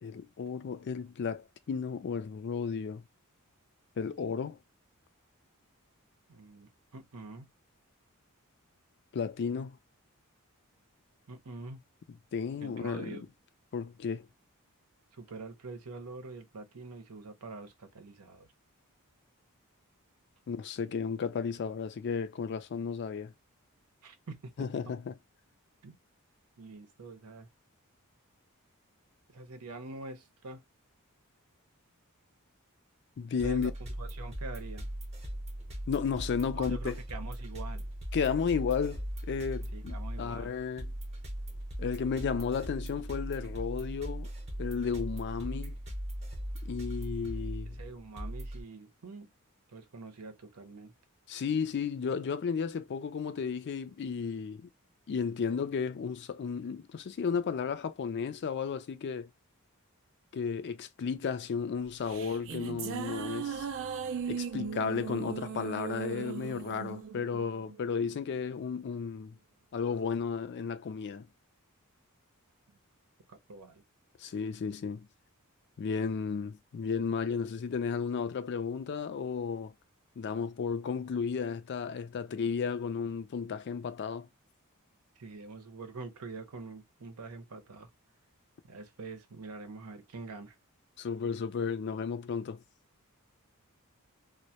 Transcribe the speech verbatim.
El oro, el platino o el rodio. El oro, Mm, mm, platino. mm, mm. El Damn, rodio eh, ¿por qué? supera el precio del oro y el platino y se usa para los catalizadores. No sé qué es un catalizador, así que con razón no sabía. Listo, esa, esa sería nuestra. Bien, Entonces la bien. puntuación quedaría. No, no sé, no No, yo creo conté. que quedamos igual. Quedamos igual. eh, Sí, quedamos a igual. ver, el que me llamó la atención fue el de rodio, el de umami y... Ese de umami sí, mm, lo desconocía totalmente. Sí, sí, yo, yo aprendí hace poco, como te dije, y, y, y entiendo que es un, sa- un- no sé si es una palabra japonesa o algo así que, que explica así un, un sabor que no, no es explicable con otras palabras, es medio raro, pero, pero dicen que es un, un- algo bueno en la comida. Toca probarlo. Sí, sí, sí. Bien, bien, Mario, no sé si tenés alguna otra pregunta o damos por concluida esta, esta trivia con un puntaje empatado. Sí, hemos por concluida con un puntaje empatado. Ya después miraremos a ver quién gana. Súper, súper, nos vemos pronto.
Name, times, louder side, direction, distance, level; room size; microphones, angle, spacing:
voice 1, 0.0-3.0 4.0-4.6 9.1-9.8 12.3-13.3 13.7-14.3 20.5-23.3 24.6-25.1 33.2-33.7 35.9-37.0 38.1-39.0 39.3-40.9 41.8-44.3 44.6-45.7 46.6-47.8 51.3-54.7 55.1-59.3 60.3-63.7 64.3-69.4 69.7-71.3 74.2-75.1 75.8-79.7 80.2-84.3 91.0-92.6, left 6 dB, 50° left, 0.3 m, -33 dB
voice 2, 6.3-7.5 11.3-11.8 12.6-13.3 15.1-18.5 24.0-25.0 25.8-26.0 26.6-27.5 29.3-30.6 33.4-34.9 36.5-37.9 39.7-40.5 47.7-49.3 49.7-50.9 72.7-72.8 73.3-73.8 85.2-87.9 88.6-90.6, right 3 dB, 85° right, 0.7 m, -45 dB
sound 1, 33.4-48.6, equal, 30° right, 0.7 m, -39 dB
sound 2, 61.8-68.4, right 7 dB, 60° right, 0.4 m, -38 dB
2.2 x 2.1 x 2.7 m
head